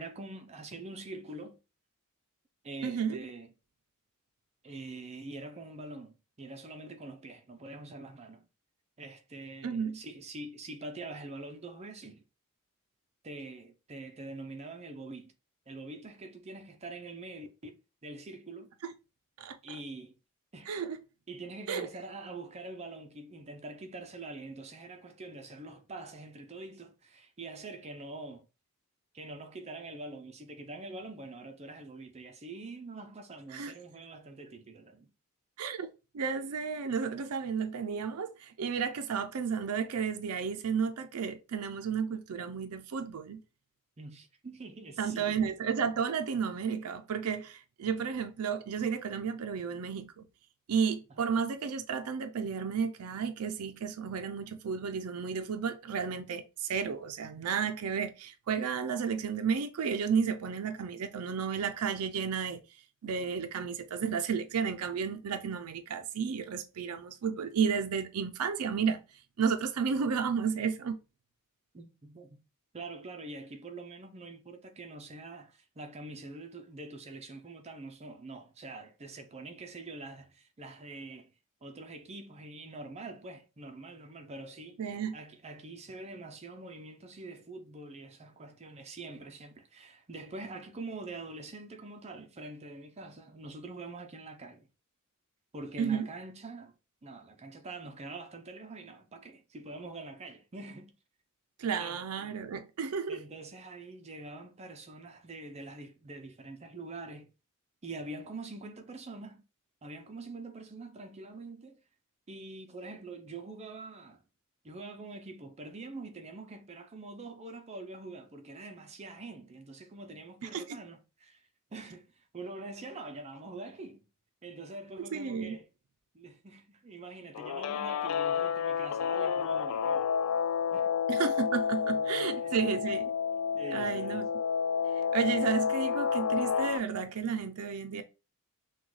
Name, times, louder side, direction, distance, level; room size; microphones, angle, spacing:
voice 1, 0.0-1.6 2.6-3.5 4.6-8.5 9.0-12.2 13.2-15.3 15.7-17.7 18.0-18.7 19.6-20.2 20.5-20.7 21.3-28.5 29.1-35.1 44.0-45.4 71.7-72.4 72.7-81.3 81.6-84.8 85.1-94.7 95.5-96.7 97.0-100.9 101.8-102.3 103.1-107.3 107.8-109.4 109.8-111.8 112.3-114.2 114.6-124.1 124.4-125.7 126.1-130.1 130.7-130.9 131.9-132.6 133.5-134.2, right 2 dB, 30° right, 0.5 m, -45 dB
voice 2, 2.8-3.2 9.6-10.0 18.8-18.9 19.4-19.6 20.7-21.0 21.7-21.9 33.5-33.7 35.6-35.9 36.1-43.4 45.0-50.2 50.7-62.6 63.0-71.0 84.8-85.2 95.8-96.1 101.6-103.2 120.4-120.8 125.0-125.6 131.1-133.1 133.7-134.3 135.1-138.0, right 6 dB, 85° right, 0.4 m, -32 dB
Guitar, 127.3-136.8, left 7 dB, 85° left, 0.3 m, -30 dB
6.1 x 2.3 x 3.1 m
head